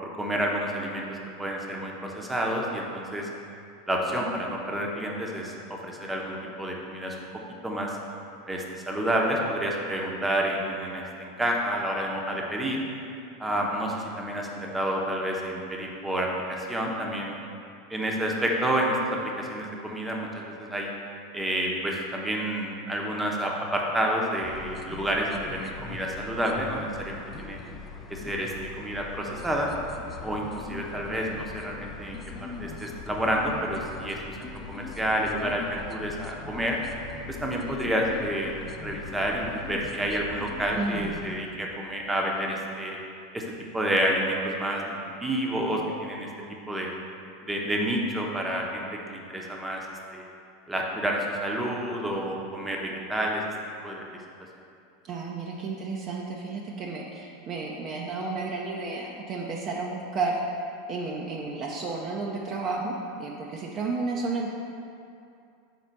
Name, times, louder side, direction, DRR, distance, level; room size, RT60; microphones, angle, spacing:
voice 1, 0.0-3.3 3.9-7.2 7.6-8.0 8.5-12.8 13.4-17.4 17.9-20.9 21.3-27.6 28.1-29.7 30.2-36.8 37.3-38.5 38.8-43.0 43.3-43.4 43.7-46.3 46.7-46.9 47.4-49.9 50.1-50.3 50.7-53.4 53.8-54.1, right 1 dB, 10° right, -1 dB, 0.8 m, -29 dB
sound 1, 24.4-41.4, left 5 dB, 25° left, 0.4 m, -41 dB
voice 2, 40.8-41.2 55.0-62.9 63.2-64.5, right 3 dB, 35° right, -2 dB, 0.6 m, -32 dB
4.5 x 4.1 x 5.3 m, 2.5 s
figure-of-eight pair, 85°, 0 cm